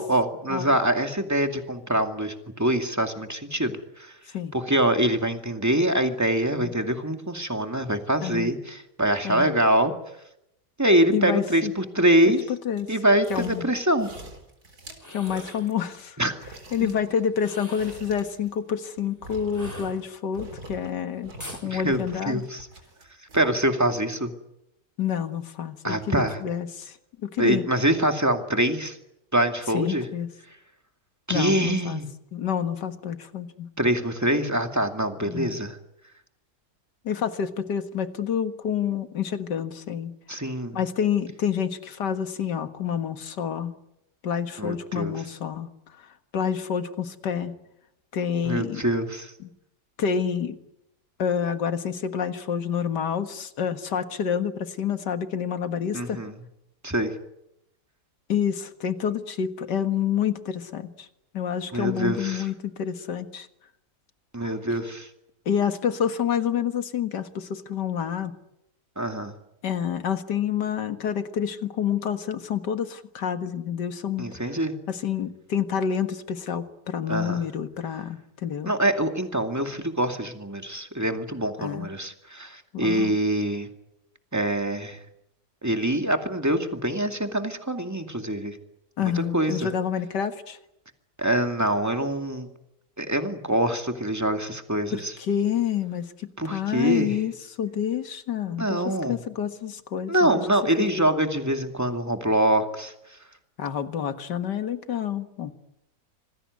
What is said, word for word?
Ó, mas Ah, a- essa ideia de comprar um dois por dois faz muito sentido. sim. Porque, ó, ele vai entender a ideia, vai entender como funciona, vai É, fazer, vai achar é. legal, e aí ele E pega vai o três ser por três por três e três, vai que é ter um, depressão. que é o mais famoso. Ele vai ter depressão quando ele fizer cinco por cinco blindfold, que é com o olho Meu vendado. Deus. Pera, o seu faz isso? Não, não faço. Eu Ah, queria que tá. fizesse. Eu Ele- queria. Mas ele faz, sei lá, um três Sim, blindfold? fiz. Não, não Que? faço. Não, não faço blindfold. Não. três por três? Ah, tá. Não, beleza. Ele faz seis por três, mas tudo com enxergando, sim. Sim. Mas tem, tem gente que faz assim, ó, com uma mão só, blindfold Meu com uma mão Deus. só, blindfold com os pés. Meu Tem, Deus. tem ah, agora sem ser blindfold normal, s- ah, só atirando pra cima, sabe? Que nem malabarista. Uhum. Sei. Isso, tem todo tipo. É muito interessante. Eu acho que é um Meu mundo Deus. muito interessante. Meu Deus. E as pessoas são mais ou menos assim, que as pessoas que vão lá, Aham. é, elas têm uma característica em comum, que elas são são todas focadas, entendeu? São, Entendi. assim, tem talento especial para Aham. número e para, entendeu? Não, é, o- então, o meu filho gosta de números. Ele é muito bom com É, números. aham, E é, ele aprendeu, tipo, bem antes de entrar na escolinha, inclusive. Muita aham. Ele coisa. jogava Minecraft? É, não, eu não. Eu não gosto que ele jogue essas Por coisas. quê? Mas que Por pai quê? isso? Deixa, deixa as Não. crianças gostam das coisas, Não, deixa não. ser Ele feliz. joga de vez em quando um Roblox. A Roblox já não é legal. Bom,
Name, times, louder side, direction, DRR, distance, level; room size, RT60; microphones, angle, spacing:
voice 1, 0.0-4.2 4.5-9.9 10.8-12.4 12.9-14.1 16.2-16.4 16.8-17.0 21.6-22.7 23.3-24.3 25.8-26.4 27.4-29.0 29.3-30.0 31.3-32.1 33.8-35.8 40.3-40.8 44.6-45.1 48.4-49.3 55.9-56.3 56.8-57.2 61.7-62.5 64.3-65.1 69.0-69.3 74.2-74.8 77.1-77.4 78.7-83.7 84.3-85.0 85.6-88.6 89.0-89.7 91.2-92.5 93.0-95.1 96.4-97.1 98.6-99.2 100.1-103.2, right 1 dB, 10° right, 6 dB, 2.2 m, -24 dB
voice 2, 8.2-8.5 9.2-9.5 11.1-11.7 12.5-12.9 13.3-13.7 15.1-16.2 16.7-21.3 21.6-22.4 25.0-26.0 26.4-27.0 27.2-27.6 29.7-30.3 31.3-32.0 32.3-33.7 35.3-35.6 37.0-40.1 40.7-43.7 44.2-45.7 46.3-47.6 48.1-48.8 50.0-50.6 51.2-56.2 58.3-61.1 61.3-63.5 64.7-64.8 65.5-68.3 69.6-74.3 74.9-78.7 81.6-81.9 82.7-83.1 89.0-90.6 94.9-98.8 99.0-100.3 100.8-101.1 103.6-105.5, left 8 dB, 85° left, 9 dB, 2.2 m, -28 dB
sound 1, 12.8-13.7 14.0-16.1 16.4-20.1 20.3-20.9 21.2-23.6 24.1-24.2, right 2 dB, 65° right, 4.4 m, -44 dB
sound 2, 14.9-15.7 17.3-18.1 19.5-20.4 21.4-21.7, left 1 dB, 10° left, 4.1 m, -42 dB
27.0 x 20.0 x 9.6 m, 0.83 s
omnidirectional pair, 1.8 m